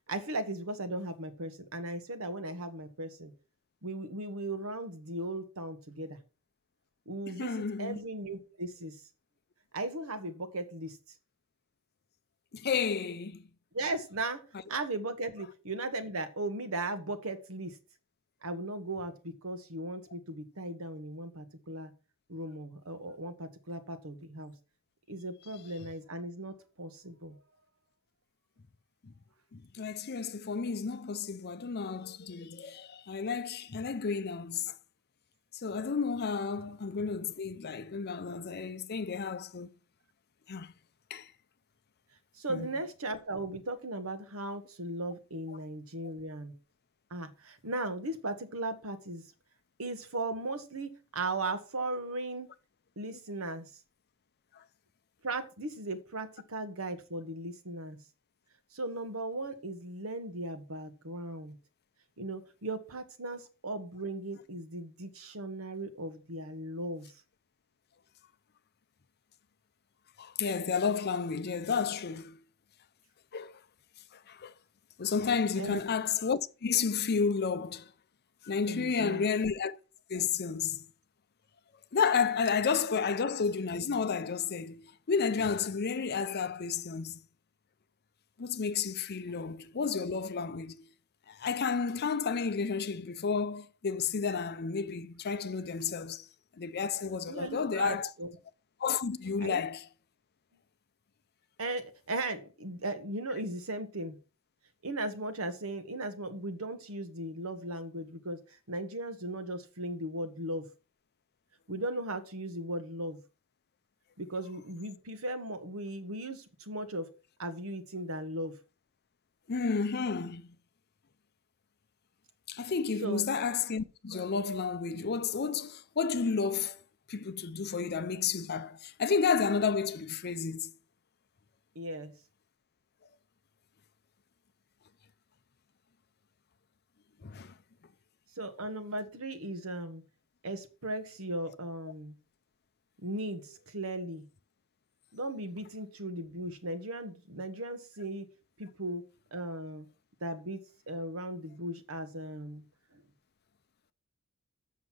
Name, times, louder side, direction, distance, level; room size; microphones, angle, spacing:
voice 1, 0.1-3.3 3.8-6.2 7.1-9.0 9.7-11.0 13.7-14.4 14.7-17.8 18.4-21.9 22.3-24.5 25.1-27.4 42.4-46.5 47.1-49.2 49.8-52.5 53.0-53.7 55.2-58.0 58.7-61.6 62.2-67.1 75.6-75.8 78.7-79.2 97.3-98.3 99.4-99.6 101.6-104.2 104.8-110.7 111.7-113.2 114.2-117.1 117.4-118.6 123.0-123.2 131.7-132.1 138.4-140.0 140.4-142.2 143.0-144.2 145.1-148.3 148.6-149.0 149.3-149.9 150.2-152.6 152.9-153.0, right 1 dB, 75° right, 1.4 m, -37 dB
voice 2, 7.3-8.0 12.5-13.4 29.5-34.7 35.6-39.7 40.5-40.7 41.1-41.3 42.5-42.7 45.5-45.6 70.2-72.4 73.3-73.6 74.3-74.5 75.0-77.9 78.4-79.8 80.1-80.8 81.9-87.2 88.4-90.9 91.3-96.3 96.6-98.1 98.8-99.8 119.5-120.6 122.5-126.8 127.1-130.7 137.2-137.5, left 5 dB, 50° left, 0.6 m, -31 dB
7.4 x 6.4 x 6.1 m
head